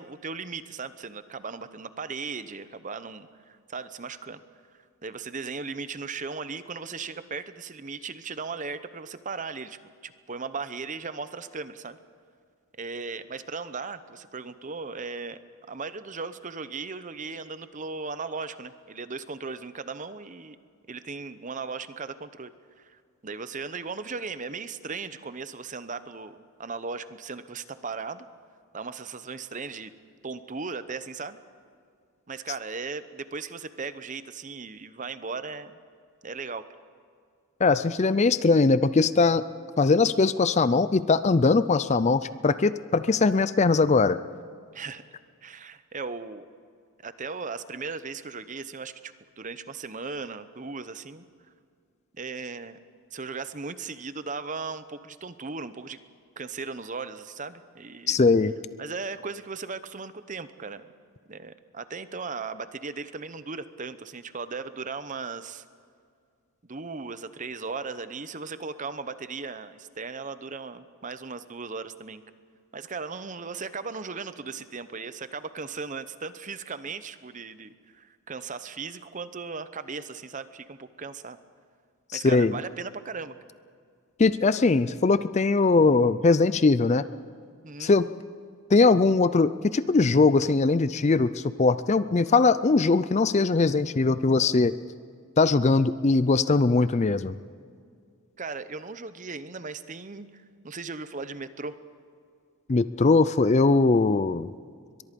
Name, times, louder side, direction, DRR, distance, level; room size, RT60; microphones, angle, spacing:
voice 1, 0.0-4.4 4.7-12.0 12.8-15.4 15.7-20.6 20.9-28.2 28.7-29.9 30.2-31.4 32.3-35.8 36.2-36.7 44.7-45.0 45.4-46.5 47.0-51.2 52.1-52.8 53.1-56.0 56.4-58.2 58.8-60.8 61.3-65.6 66.6-72.2 72.7-81.4 82.1-83.4 87.6-87.9 98.4-101.8, right 4 dB, 35° right, 13 dB, 0.8 m, -37 dB
voice 2, 37.6-39.4 39.8-44.2 58.1-58.5 82.1-82.5 84.2-87.0 87.8-88.1 88.7-94.7 95.4-97.4 102.7-104.5, left 3 dB, 30° left, 14 dB, 0.4 m, -21 dB
22.5 x 22.5 x 5.3 m, 2.2 s
head